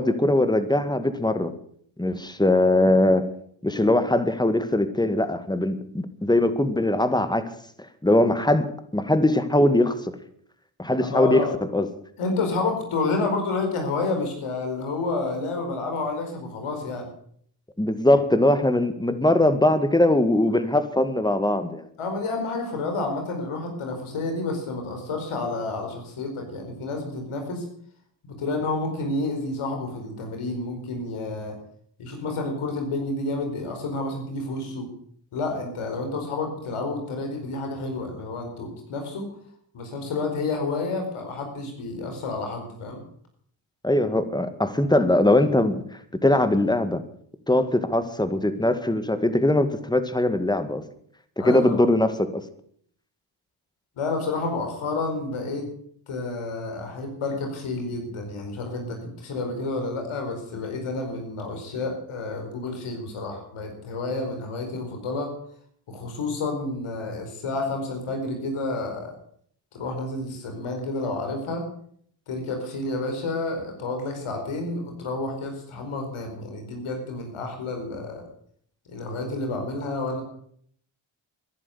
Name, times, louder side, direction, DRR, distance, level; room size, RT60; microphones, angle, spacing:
voice 1, 0.0-1.5 2.0-3.3 3.6-7.4 8.0-8.7 8.9-10.0 10.8-11.5 11.7-11.9 17.8-21.8 43.8-45.8 46.1-47.0 47.5-50.8 51.5-52.4, left 1 dB, 10° left, 10 dB, 2.0 m, -21 dB
voice 2, 11.0-11.5 12.2-17.1 22.0-27.6 28.3-31.5 32.0-34.9 35.3-39.3 39.7-43.0 51.4-51.8 54.0-55.7 56.1-65.3 65.9-69.1 69.7-71.6 72.3-78.2 78.9-80.2, left 3 dB, 85° left, 4 dB, 4.8 m, -30 dB
14.5 x 11.0 x 8.2 m, 0.63 s
supercardioid pair, 50°, 49 cm